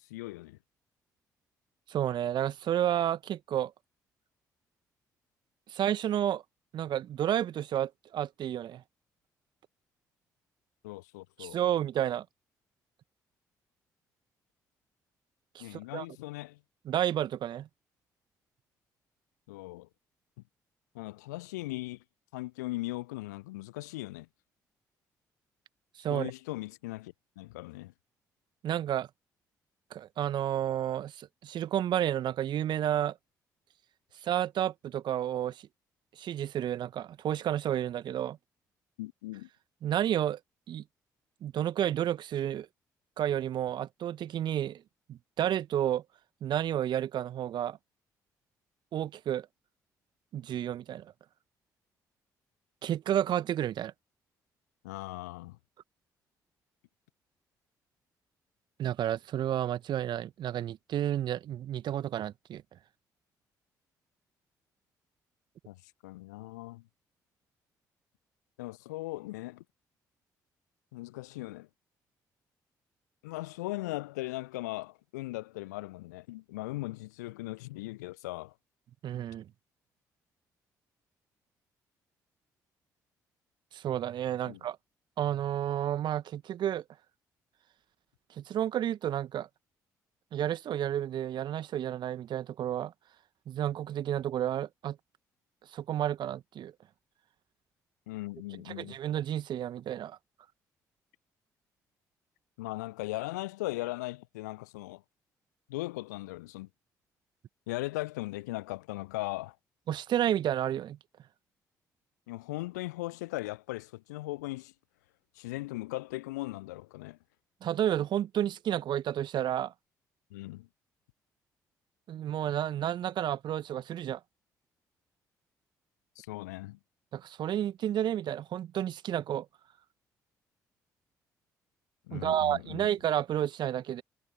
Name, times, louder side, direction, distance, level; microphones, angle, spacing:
voice 1, 0.1-0.6 10.8-11.6 15.6-16.6 19.5-19.9 20.9-22.0 22.3-24.3 26.1-27.9 39.0-39.5 54.8-55.6 65.7-66.8 68.6-69.6 70.9-71.7 73.2-78.5 84.5-84.6 98.1-99.0 102.6-105.0 105.7-106.7 107.7-109.6 112.3-114.7 115.4-117.2 120.3-120.7 126.2-126.8 132.1-132.9, left 20 dB, 75° left, 0.8 m, -38 dB
voice 2, 1.9-3.7 5.7-6.4 6.7-8.8 11.4-12.3 15.6-16.1 16.9-17.7 26.0-26.3 28.6-29.1 29.9-33.1 34.2-35.7 36.2-38.4 39.8-40.4 40.7-40.8 41.4-42.7 43.2-44.8 45.1-46.0 46.4-47.8 48.9-49.5 50.3-51.1 52.8-53.9 58.8-62.6 79.0-79.4 83.7-84.8 85.2-86.8 88.4-89.5 90.3-92.9 93.5-95.0 95.7-96.7 98.7-100.2 109.9-111.0 117.6-119.7 122.1-124.2 127.1-129.5 132.1-134.0, right 11 dB, 55° right, 1.8 m, -31 dB
figure-of-eight pair, 45°, 9 cm